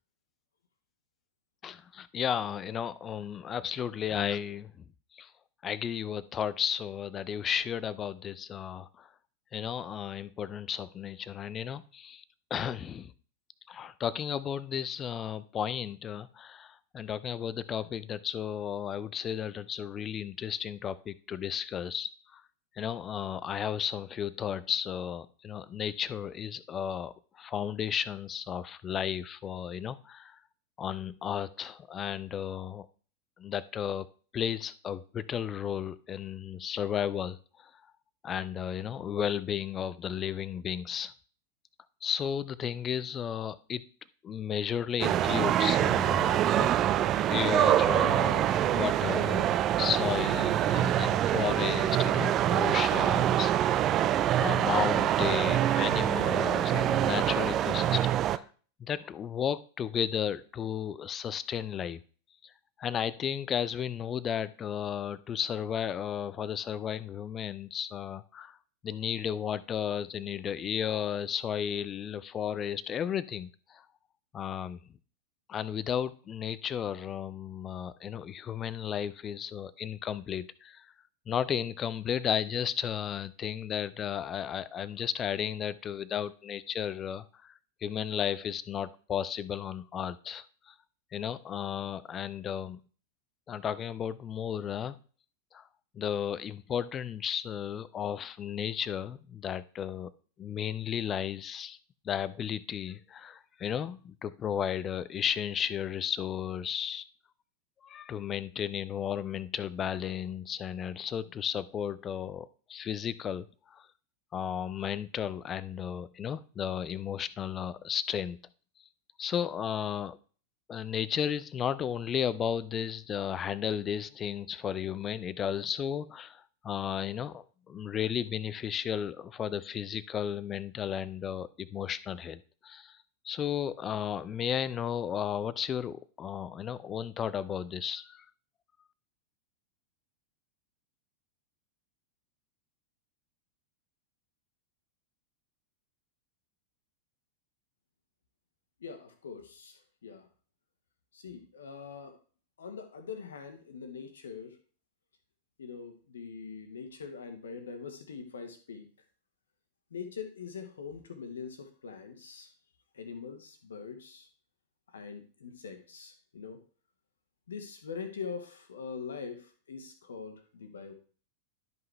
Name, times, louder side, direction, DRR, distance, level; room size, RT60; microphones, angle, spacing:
voice 1, 1.6-4.8 5.1-5.3 5.6-9.1 9.5-12.2 12.5-13.1 13.7-22.4 22.8-30.4 30.8-32.9 33.4-34.1 34.3-37.7 38.2-41.1 42.0-43.8 44.2-46.7 47.3-54.0 54.4-58.4 58.8-62.0 62.4-62.5 62.8-68.6 68.8-73.8 74.3-74.8 75.5-80.9 81.3-87.5 87.8-90.7 91.1-92.8 93.5-95.0 95.5-95.6 95.9-100.1 100.4-101.8 102.0-107.0 107.8-113.9 114.3-118.4 119.2-120.2 120.7-133.0 133.2-138.3, left 9 dB, 25° left, 18 dB, 0.5 m, -34 dB
sound 1, 45.0-58.4, right 11 dB, 30° right, 0.4 m, -25 dB
voice 2, 148.8-150.3 151.1-152.2 152.6-154.6 155.6-158.9 159.9-162.5 162.9-164.3 164.9-166.6 167.5-170.9, left 6 dB, 65° left, 8 dB, 1.3 m, -43 dB
12.0 x 5.5 x 3.3 m, 0.41 s
figure-of-eight pair, 90°, 0 cm